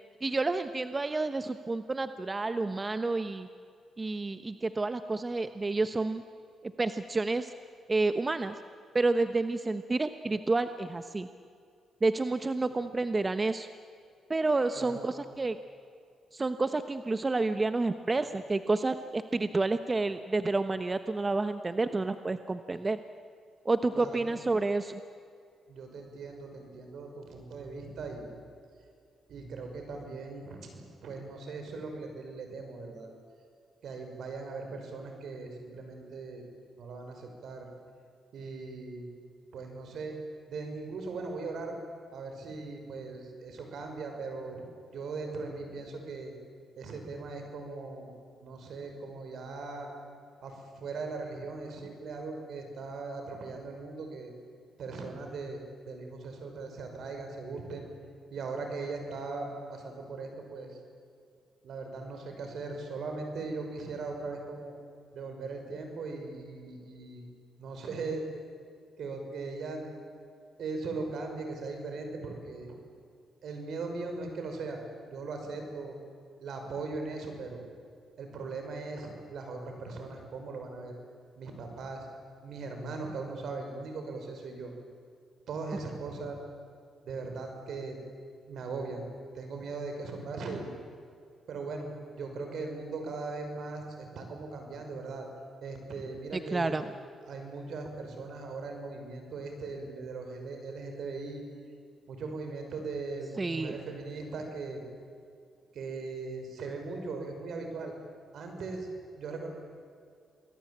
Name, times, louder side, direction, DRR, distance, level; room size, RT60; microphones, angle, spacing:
voice 1, 0.2-3.5 4.0-6.2 6.6-7.5 7.9-8.6 8.9-11.3 12.0-13.7 14.3-15.6 16.3-23.0 23.6-25.0 96.3-96.9 103.4-103.7, right 3 dB, 25° right, 10 dB, 1.0 m, -29 dB
voice 2, 23.9-24.4 25.7-28.3 29.3-33.1 33.8-36.4 36.8-37.7 38.3-39.1 39.5-40.1 40.5-41.8 42.1-44.6 44.9-46.3 46.8-48.1 48.4-49.9 50.4-54.3 54.8-55.6 55.9-57.9 58.3-60.8 61.6-64.7 65.1-67.2 67.6-68.2 69.0-69.9 70.6-72.7 73.4-76.0 76.4-77.6 78.2-81.0 81.4-82.1 82.4-84.7 85.5-86.4 87.0-88.0 88.5-89.0 89.3-90.7 91.5-95.3 95.6-96.8 97.2-101.4 102.1-104.8 105.7-107.9 108.3-108.9 109.2-109.5, right 3 dB, 70° right, 4 dB, 5.9 m, -39 dB
28.0 x 21.0 x 8.7 m, 2.3 s
cardioid pair, 80°, 0 cm